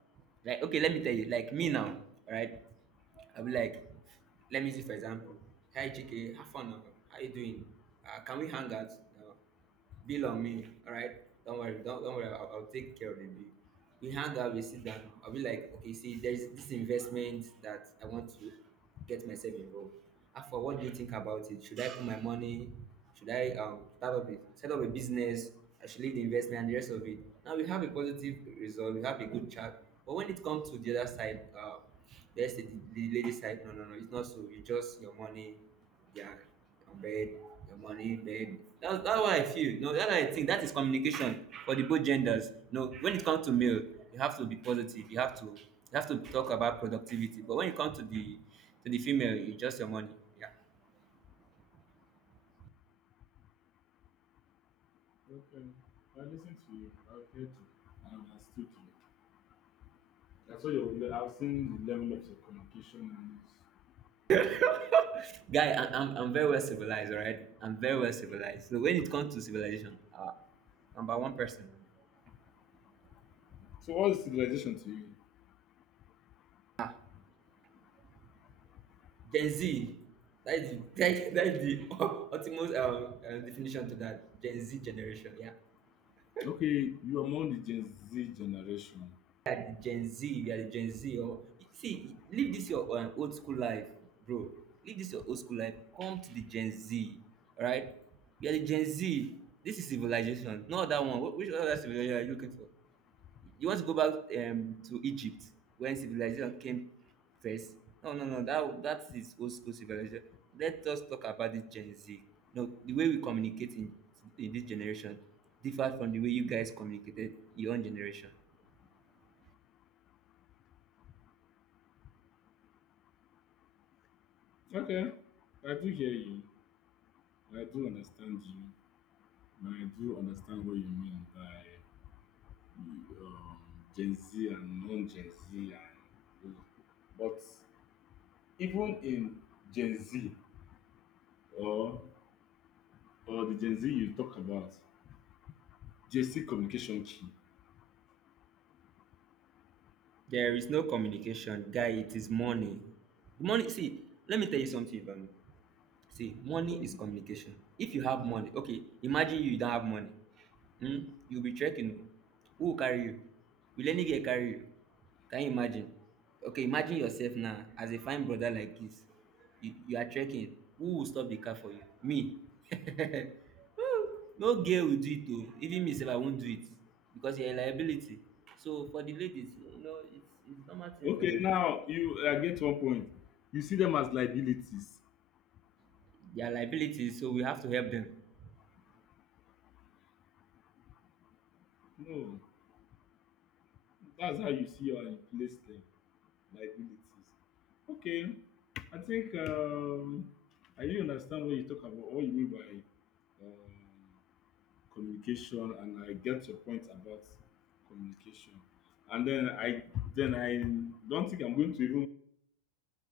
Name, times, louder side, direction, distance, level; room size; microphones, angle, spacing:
voice 1, 0.4-2.6 3.2-3.9 4.5-5.4 5.7-7.6 8.0-9.3 10.0-13.5 14.0-18.6 19.1-20.0 20.3-22.8 23.2-25.5 25.8-31.8 32.1-35.6 36.1-36.4 36.9-45.7 45.9-50.5 64.3-70.3 70.9-71.8 76.8-77.0 79.2-80.0 80.4-85.6 86.4-86.5 89.4-91.4 91.8-93.9 94.3-97.2 97.6-97.9 98.4-102.7 103.6-105.5 105.8-106.9 107.4-107.8 108.0-110.2 110.5-112.2 112.5-113.9 114.4-115.2 115.6-118.3 150.3-152.9 153.4-155.4 156.1-160.2 160.8-162.1 162.6-163.3 163.8-164.7 165.3-165.9 166.4-168.9 169.6-176.8 177.2-178.2 178.5-181.4 186.2-188.2, right 8 dB, 30° right, 1.5 m, -35 dB
voice 2, 55.3-55.7 56.2-57.5 58.0-58.9 60.5-63.5 73.9-75.1 86.4-89.1 124.7-125.2 125.6-126.4 127.5-128.7 129.6-131.8 132.8-135.9 136.4-136.6 137.2-137.5 138.6-139.4 139.7-140.3 141.5-142.1 143.3-144.8 146.1-147.3 156.7-156.9 181.0-183.1 183.5-184.9 192.0-192.4 194.0-195.8 196.5-197.0 197.9-198.4 198.8-200.3 200.8-202.8 203.4-203.7 205.0-207.3 207.9-208.6 209.1-212.1, left 11 dB, 30° left, 0.8 m, -36 dB
17.0 x 11.0 x 7.1 m
figure-of-eight pair, 90°, 0 cm